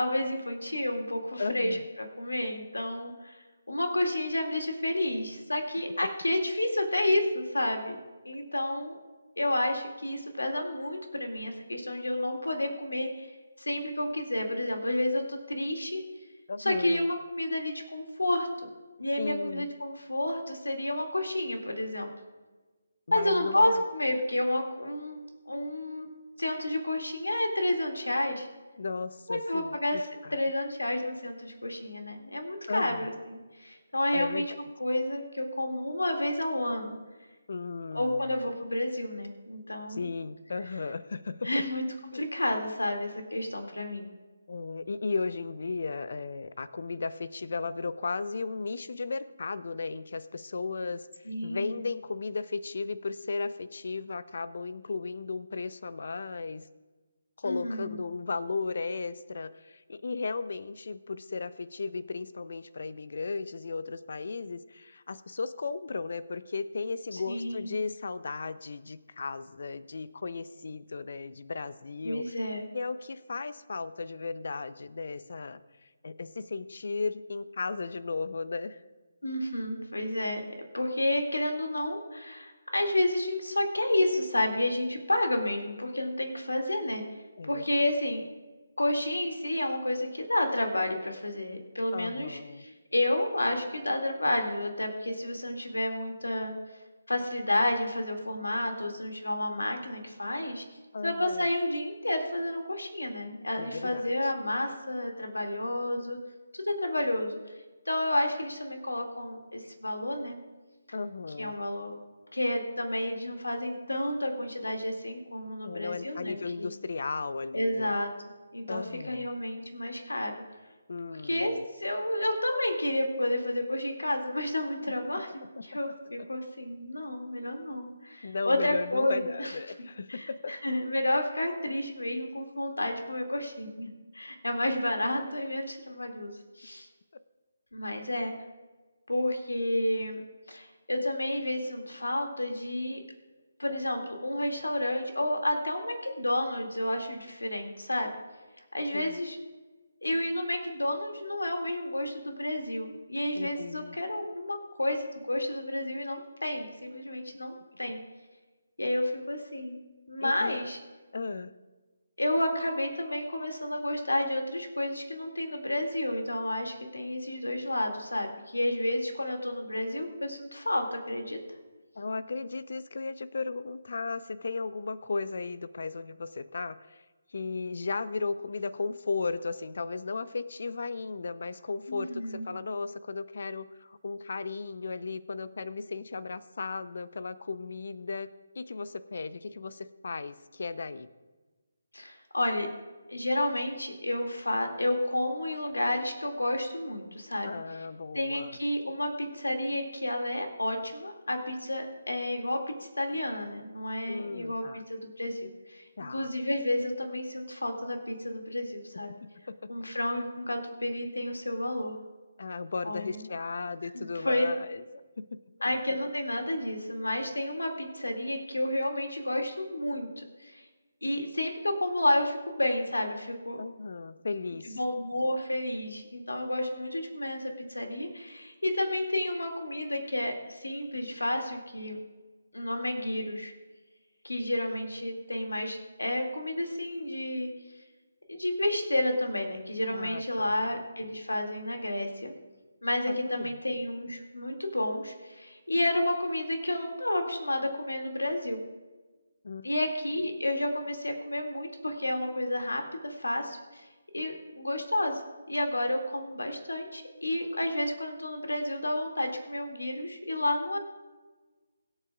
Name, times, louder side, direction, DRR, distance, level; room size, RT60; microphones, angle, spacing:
voice 1, 0.0-1.8 2.2-8.0 8.2-9.0 9.4-13.3 13.6-16.0 16.6-18.7 19.0-22.1 23.1-25.2 25.5-26.1 26.4-28.5 29.3-30.0 30.3-34.5 34.8-37.0 37.9-40.1 41.4-44.1 51.3-51.8 57.4-58.0 67.1-67.7 72.0-72.6 79.2-80.5 80.7-87.0 87.5-88.2 88.8-96.5 97.1-100.6 101.0-106.2 106.5-107.4 107.9-110.4 111.4-112.0 112.3-116.7 117.5-118.1 118.5-120.4 121.2-129.6 130.1-136.3 136.6-136.9 137.7-138.3 139.1-140.2 140.5-143.0 143.6-148.1 148.7-149.4 150.0-158.0 158.8-160.8 162.2-171.4 181.9-182.5 191.9-192.7 193.1-197.5 197.8-197.9 198.1-202.6 203.0-205.8 206.1-209.1 209.7-212.0 212.8-213.2 213.9-214.4 215.6-220.7 221.0-223.6 224.7-232.0 232.5-233.5 234.2-237.5 238.3-242.3 242.8-248.6 249.6-253.8 254.1-255.2 255.5-260.8, left 1 dB, 80° left, 3 dB, 2.4 m, -30 dB
voice 2, 1.4-1.8 16.5-17.1 19.2-19.7 23.1-23.8 28.8-30.4 32.7-33.1 34.1-34.5 37.5-38.5 39.9-41.6 42.1-42.2 44.5-51.1 51.4-56.6 57.4-72.3 72.7-78.8 87.4-87.8 91.9-92.6 100.9-101.5 103.5-104.1 110.9-111.5 115.6-117.9 118.7-119.3 120.9-121.6 125.6-125.7 128.2-130.5 148.9-149.2 153.3-154.0 160.2-160.6 161.1-161.5 172.0-177.0 177.3-191.1 197.4-198.6 204.1-204.8 206.0-206.3 209.1-209.2 209.5-209.7 212.4-214.8 215.2-215.4 223.6-224.8 239.9-240.5 243.1-243.5 249.4-249.7, left 4 dB, 55° left, 15 dB, 0.6 m, -35 dB
24.0 x 8.8 x 2.4 m, 1.2 s
figure-of-eight pair, 150°, 0 cm